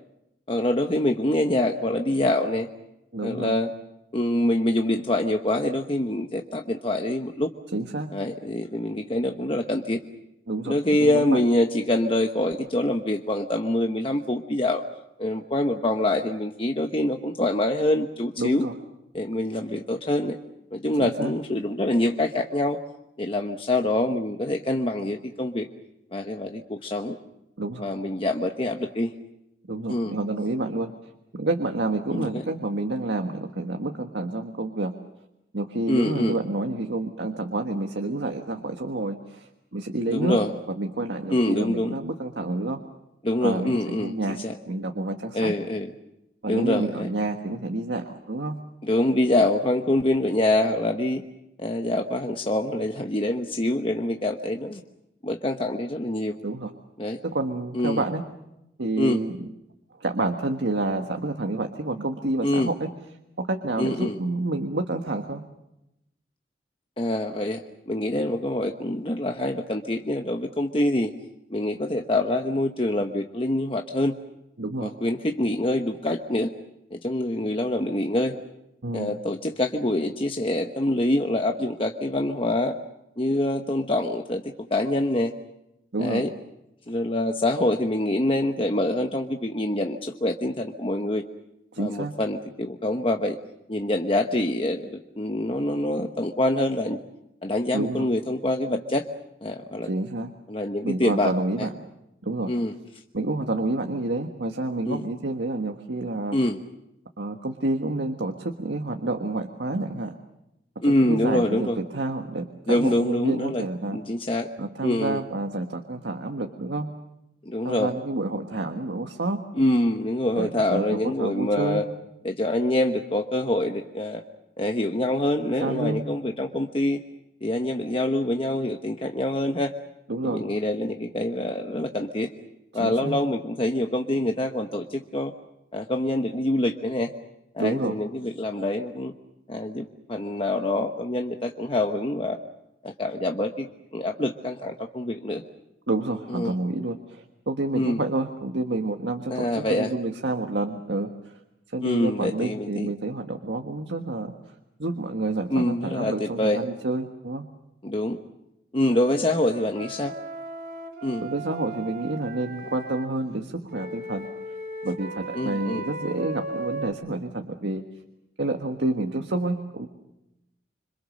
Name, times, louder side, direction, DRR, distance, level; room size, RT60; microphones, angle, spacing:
voice 1, 0.5-2.7 3.2-3.7 4.1-7.5 8.1-10.0 10.7-14.8 15.2-18.7 19.1-20.4 20.7-22.8 23.2-25.7 26.1-27.2 27.8-29.1 29.9-30.1 32.1-32.4 35.9-36.4 40.0-40.5 41.3-42.0 43.2-44.6 45.3-45.9 46.5-47.1 48.8-51.2 51.6-54.8 55.2-56.4 57.0-57.2 57.7-58.0 59.0-59.2 62.4-62.7 63.8-64.2 67.0-71.1 71.5-74.2 74.8-76.5 76.9-78.4 78.9-82.7 83.2-85.3 86.0-86.3 86.9-91.2 91.8-93.4 93.7-97.0 97.4-99.1 99.4-99.9 100.5-101.3 101.6-101.7 102.5-102.7 104.9-105.0 106.3-106.6 110.8-111.8 112.7-113.6 113.9-114.5 114.8-115.2 117.5-117.9 119.5-121.9 122.2-124.2 124.6-127.0 127.4-129.7 130.2-132.3 132.7-135.3 135.7-137.1 137.5-139.1 139.5-142.4 142.8-143.7 143.9-145.4 146.3-146.5 147.7-148.0 149.3-149.9 151.8-152.9 155.5-156.6 157.8-158.2 158.7-160.1 161.0-161.3 165.3-165.9, left 1 dB, 30° left, 4 dB, 1.1 m, -25 dB
voice 2, 3.1-3.5 7.7-8.1 10.5-11.4 18.4-18.7 21.0-21.3 27.6-27.9 29.7-30.9 31.3-34.9 35.5-40.4 40.7-42.8 43.4-45.5 46.4-48.6 56.4-56.7 57.2-58.2 58.8-59.3 60.0-62.9 63.4-65.4 74.6-74.9 78.8-79.2 85.9-86.2 91.7-92.1 97.7-98.1 99.8-100.3 100.8-101.8 102.2-102.5 103.1-106.4 107.2-110.1 111.0-114.0 114.6-116.9 117.6-119.4 120.4-121.8 125.6-126.0 130.1-130.4 132.8-133.2 137.6-138.0 145.9-151.1 151.7-154.3 154.8-157.5 161.2-164.3 164.8-167.8 168.4-169.9, right 2 dB, 85° right, 4 dB, 1.5 m, -29 dB
Wind instrument woodwind instrument, 158.9-163.1 163.7-166.9, right 2 dB, 60° right, 3.4 m, -36 dB
26.5 x 26.0 x 6.6 m, 0.87 s
head